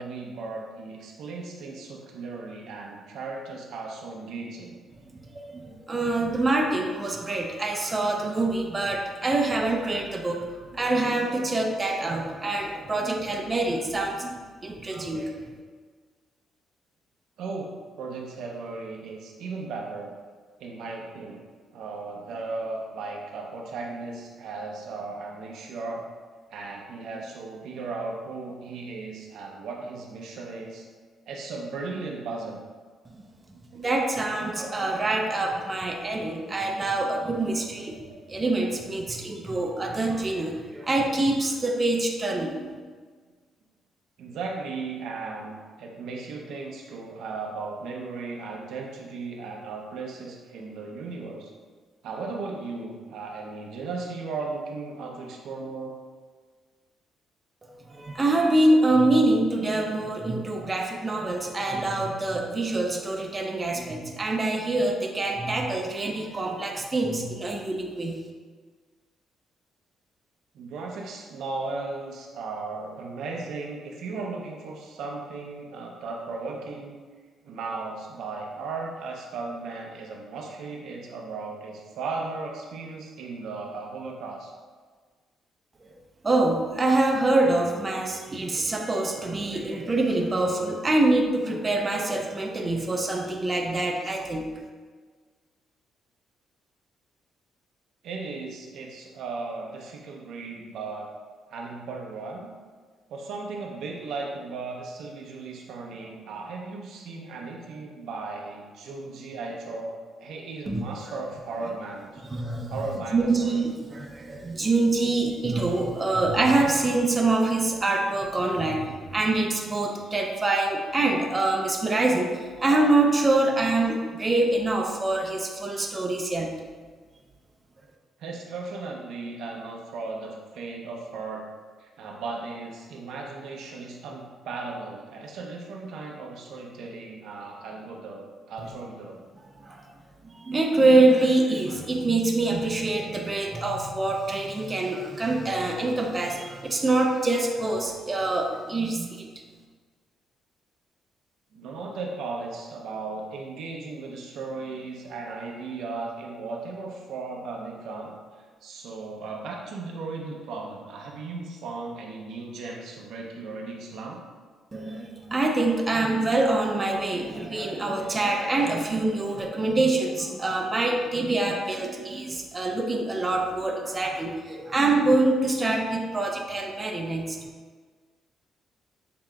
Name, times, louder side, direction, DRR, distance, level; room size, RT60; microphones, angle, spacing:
voice 1, 0.0-4.8 17.4-20.1 20.6-21.4 21.7-26.0 26.5-30.9 31.3-32.6 33.5-34.5 44.2-51.5 52.0-55.9 70.5-77.0 77.4-84.5 98.0-101.1 101.5-102.5 103.1-112.2 112.7-113.6 128.2-131.5 131.8-139.2 151.5-158.1 158.6-164.2, right 3 dB, 80° right, 0 dB, 0.6 m, -36 dB
voice 2, 5.2-15.5 33.8-42.8 57.6-68.2 86.2-94.5 110.7-110.8 112.3-112.8 113.1-126.5 139.6-139.9 140.3-149.3 164.7-177.4, right 2 dB, 25° right, 1 dB, 0.5 m, -25 dB
6.8 x 2.8 x 2.3 m, 1.5 s
cardioid pair, 90°, 0 cm